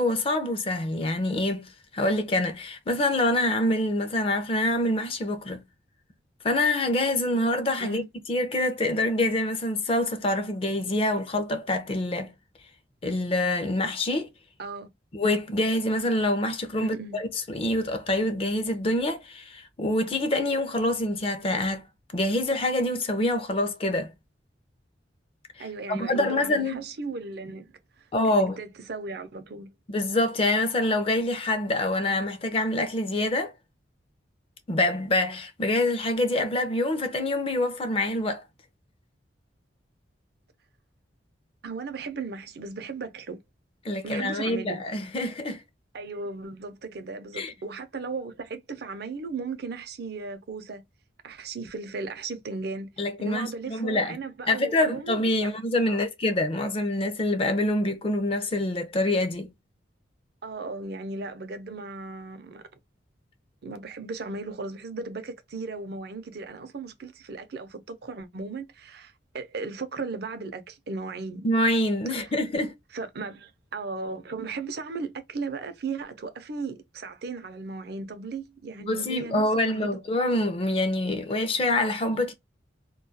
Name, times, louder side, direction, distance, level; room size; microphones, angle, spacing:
voice 1, 0.0-5.6 6.4-8.0 8.3-12.3 13.0-14.3 15.1-21.8 22.1-24.1 25.9-26.8 28.1-28.6 29.9-33.5 34.7-38.4 43.8-45.6 47.4-47.5 53.0-54.2 54.5-59.5 71.4-72.7 78.8-82.3, left 1 dB, 30° left, 0.4 m, -26 dB
voice 2, 16.8-17.2 25.6-29.7 41.6-43.4 44.0-44.8 45.9-50.8 51.2-52.9 53.2-55.5 55.9-56.1 60.4-62.6 63.6-71.5 72.3-72.4 72.9-80.0, right 4 dB, 60° right, 0.5 m, -36 dB
2.3 x 2.2 x 2.5 m
head